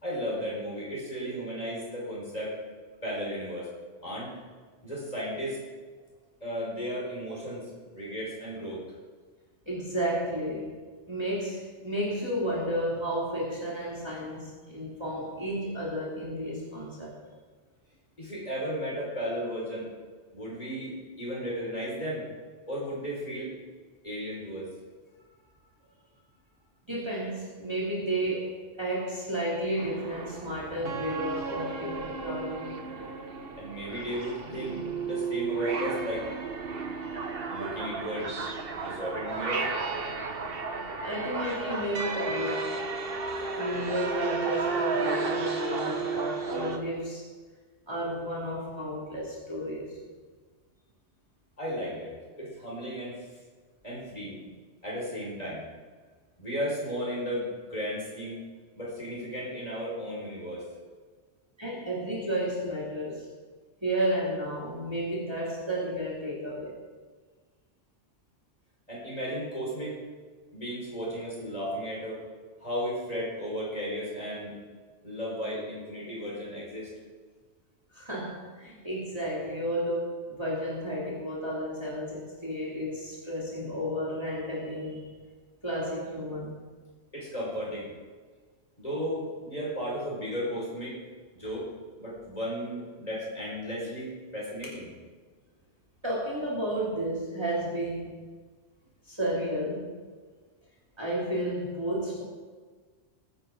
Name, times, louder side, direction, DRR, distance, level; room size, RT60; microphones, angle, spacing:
voice 1, 0.0-2.6 3.0-3.7 4.0-4.3 4.8-5.6 6.4-8.8 18.2-19.9 20.3-22.2 22.7-23.5 24.0-24.7 33.6-36.3 37.5-38.3 38.7-39.7 51.6-53.2 53.8-54.4 54.8-55.6 56.4-58.4 58.8-60.7 68.9-70.0 70.5-72.2 72.6-74.5 75.0-76.9 87.1-87.9 88.8-91.0 91.3-91.6 92.0-94.9, equal, 35° left, -6 dB, 5.5 m, -34 dB
voice 2, 9.7-10.8 11.1-17.2 26.9-32.8 41.0-42.7 43.5-47.3 47.9-50.0 61.6-63.3 63.8-66.8 77.9-85.1 85.6-86.5 96.0-98.1 99.0-100.0 101.0-102.2, equal, 20° right, -6 dB, 3.0 m, -32 dB
sound 1, 29.8-46.8, right 4 dB, 55° right, 1.3 m, -33 dB
22.5 x 9.8 x 3.9 m, 1.5 s
omnidirectional pair, 1.2 m